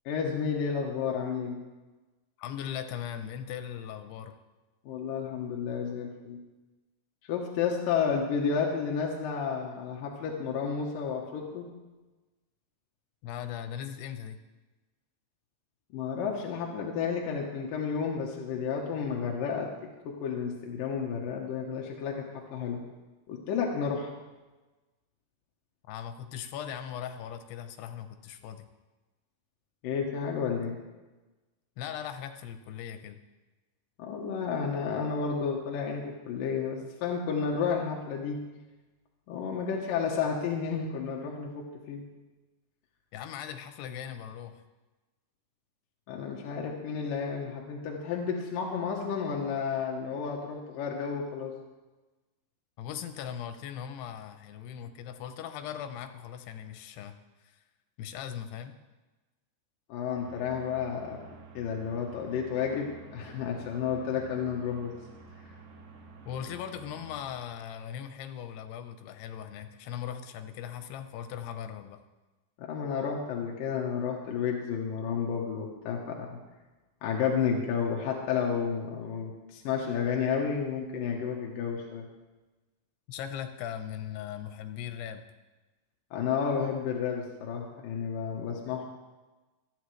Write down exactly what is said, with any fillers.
ايه يا زميلي، ايه الاخبار؟ عامل ايه؟ الحمد لله تمام. انت ايه الاخبار؟ والله الحمد لله زي الفل. شفت يا اسطى الفيديوهات اللي نازله على حفله مروان موسى وعفروتو؟ لا، ده ده نزلت امتى دي؟ ما اعرفش، الحفله بتاعتي كانت من كام يوم، بس فيديوهاتهم مغرقه التيك توك والانستجرام ومغرقه الدنيا كلها، شكلها كانت حفله حلوه. قلت لك نروح. آه ما كنتش فاضي يا عم، ورايا حوارات كده بصراحه، ما كنتش فاضي. ايه، في حاجه ولا ايه؟ لا لا لا، حاجات في الكليه كده. آه والله انا انا برضه طالع عيني في الكليه، بس فاهم كنا نروح الحفله دي. هو ما جاتش على ساعتين يعني كنا نروح نفك فيه. يا عم عادي، الحفله الجايه نبقى نروح. انا مش عارف مين اللي هيعمل الحفله. انت بتحب تسمعهم اصلا ولا اللي هو هتروح تغير جو وخلاص؟ بص، انت لما قلت لي ان هم حلوين وكده فقلت اروح اجرب معاك وخلاص، يعني مش مش ازمه، فاهم؟ اه انت رايح بقى كده اللي هو تقضية واجب عشان انا قلت لك يلا نروح بس. وقلت لي برضك ان هم اغانيهم حلوه والاجواء بتبقى حلوه هناك، عشان انا ما روحتش قبل كده حفله فقلت اروح اجرب بقى. لا، ما انا روحت قبل كده، انا روحت الويجز والمروان بابلو وبتاع، فعجبني الجو. حتى لو ما بتسمعش الاغاني قوي ممكن يعجبك الجو شوية. شكلك من محبي الراب. انا اه بحب الراب الصراحة، يعني ب- بسمعه.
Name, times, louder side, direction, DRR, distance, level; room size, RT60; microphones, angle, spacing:
voice 1, 0.1-1.6 4.9-6.4 7.2-11.7 15.9-19.7 20.1-22.8 23.3-24.1 29.8-30.8 34.0-38.4 39.3-42.1 46.1-51.5 59.9-61.2 61.6-64.9 72.6-76.4 77.0-82.1 86.1-88.9, left 6 dB, 70° left, -1 dB, 2.5 m, -31 dB
voice 2, 2.4-4.4 13.2-14.4 25.9-28.7 31.8-33.2 43.1-44.6 52.8-57.2 57.4-57.6 58.0-58.7 66.3-72.0 83.1-85.2, left 9 dB, 90° left, 8 dB, 2.9 m, -39 dB
sound 1, 60.1-67.2, right 3 dB, 80° right, 3.9 m, -51 dB
26.0 x 8.7 x 3.2 m, 1.2 s
omnidirectional pair, 4.6 m